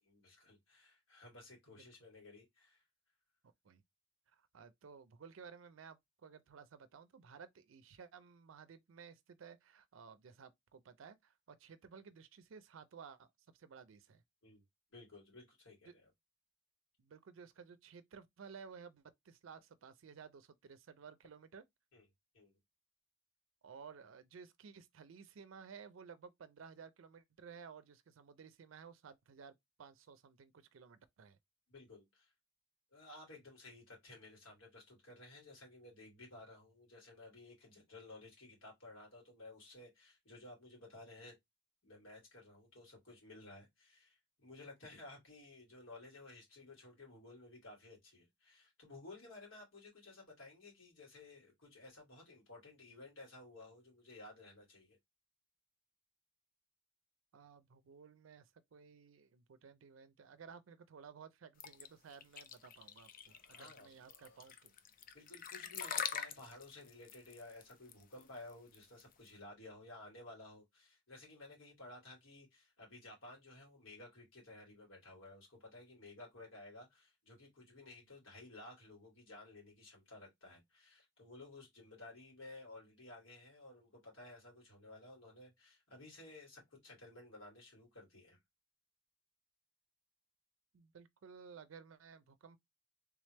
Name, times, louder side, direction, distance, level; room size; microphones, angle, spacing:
voice 1, 0.0-2.8 14.4-14.6 14.9-16.1 21.9-22.0 22.3-22.6 31.7-32.3 32.9-41.4 41.8-55.0 63.3-64.5 65.1-88.4, left 2 dB, 85° left, 2.4 m, -55 dB
voice 2, 4.3-13.3 13.5-14.2 15.9-16.0 17.0-21.6 23.6-31.4 57.3-64.7 90.7-92.6, right 6 dB, 80° right, 0.4 m, -56 dB
sound 1, 61.6-69.3, left 8 dB, 45° left, 0.4 m, -44 dB
3.4 x 3.3 x 3.1 m
head